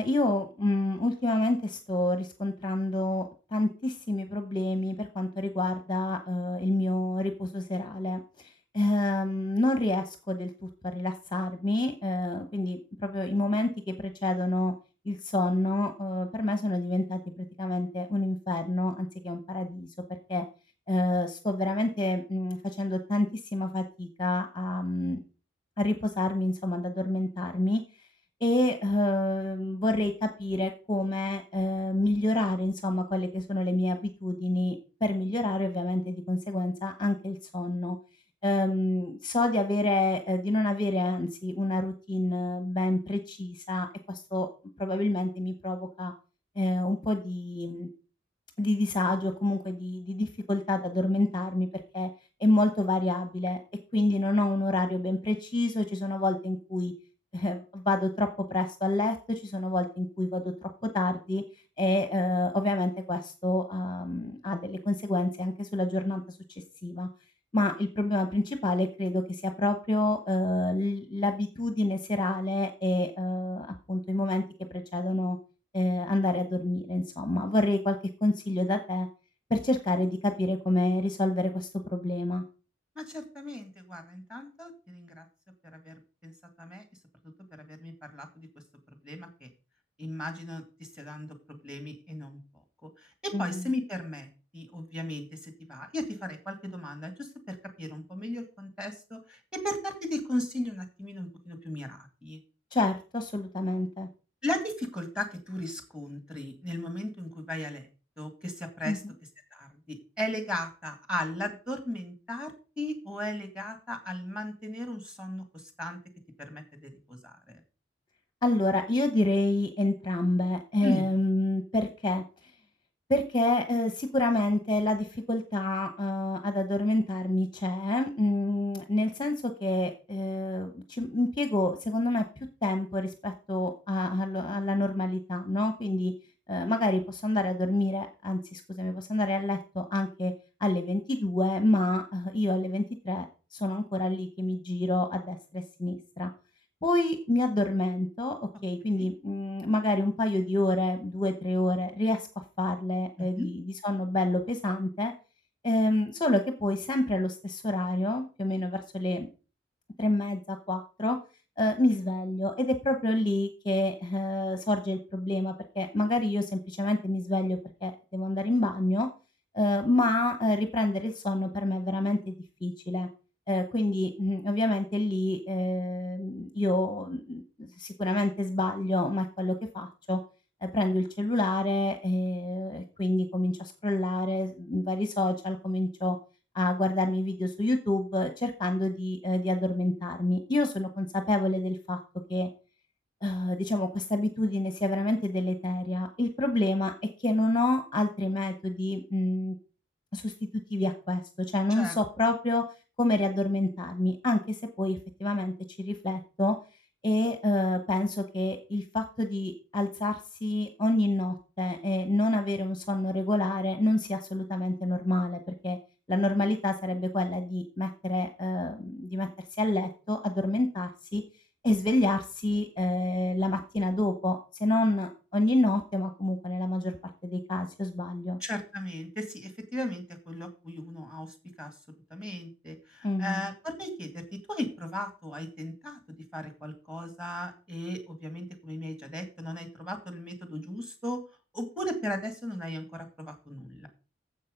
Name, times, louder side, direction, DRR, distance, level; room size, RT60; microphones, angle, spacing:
voice 1, 0.0-14.7 15.0-19.9 20.3-20.4 20.9-25.2 25.8-27.8 28.4-38.0 38.4-44.5 44.8-46.1 46.6-47.9 48.6-51.7 51.9-52.1 52.4-53.6 53.9-56.9 57.3-61.4 61.8-66.4 66.8-67.1 67.5-74.4 74.7-75.4 75.7-79.1 79.5-82.4 93.3-93.6 102.7-104.1 108.8-109.1 118.4-122.2 123.1-136.1 136.5-140.3 140.6-143.2 143.5-146.3 146.8-152.3 152.6-155.1 155.6-159.3 160.0-161.2 161.6-169.1 169.5-172.4 172.6-173.1 173.5-180.2 180.6-186.2 186.5-192.0 192.3-192.5 193.2-196.9 197.2-199.6 200.1-200.3 200.7-202.7 203.0-206.6 207.0-215.8 216.1-219.3 219.6-221.2 221.6-227.0 227.2-228.4 233.0-233.5, left 1 dB, 25° left, 8 dB, 0.9 m, -28 dB
voice 2, 83.0-85.2 85.7-85.9 86.2-86.3 86.6-86.8 87.6-88.5 88.9-89.5 90.0-92.4 92.8-92.9 93.2-94.3 94.5-102.4 104.4-107.9 108.2-109.0 109.5-116.0 116.4-117.6 120.8-121.1 148.9-149.1 153.2-153.5 201.7-202.0 228.4-231.3 231.6-231.7 232.1-234.2 234.5-241.2 241.5-243.9, left 1 dB, 5° right, 6 dB, 2.1 m, -36 dB
10.5 x 7.5 x 5.2 m, 0.35 s
head